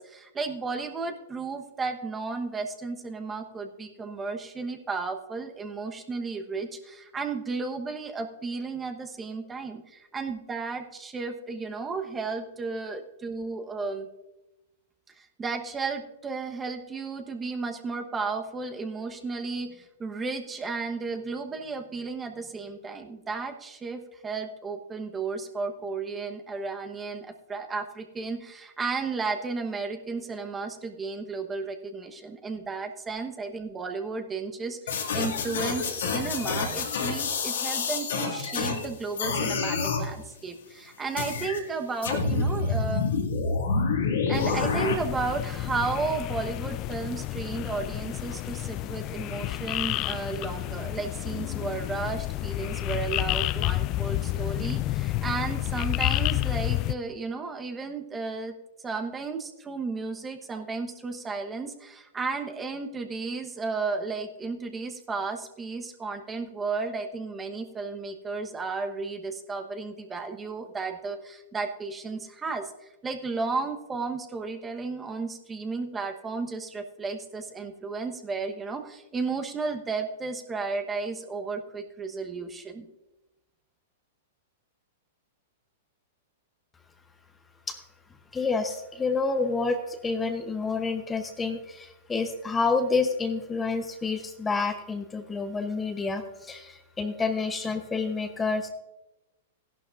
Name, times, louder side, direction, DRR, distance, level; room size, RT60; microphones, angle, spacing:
voice 1, 0.0-14.1 15.2-43.0 44.3-58.5 58.8-72.7 73.0-82.9, right 4 dB, 15° right, 6 dB, 1.1 m, -33 dB
sound 1, 34.9-38.9 39.2-40.1 41.2-41.6 42.0-44.9, left 4 dB, 80° left, 2.1 m, -28 dB
sound 2, 44.3-56.9, left 17 dB, 40° left, 0.3 m, -30 dB
voice 2, 88.3-98.7, left 4 dB, 15° left, 6 dB, 0.8 m, -28 dB
15.5 x 11.5 x 2.5 m, 1.0 s
hypercardioid pair, 120°, 0 cm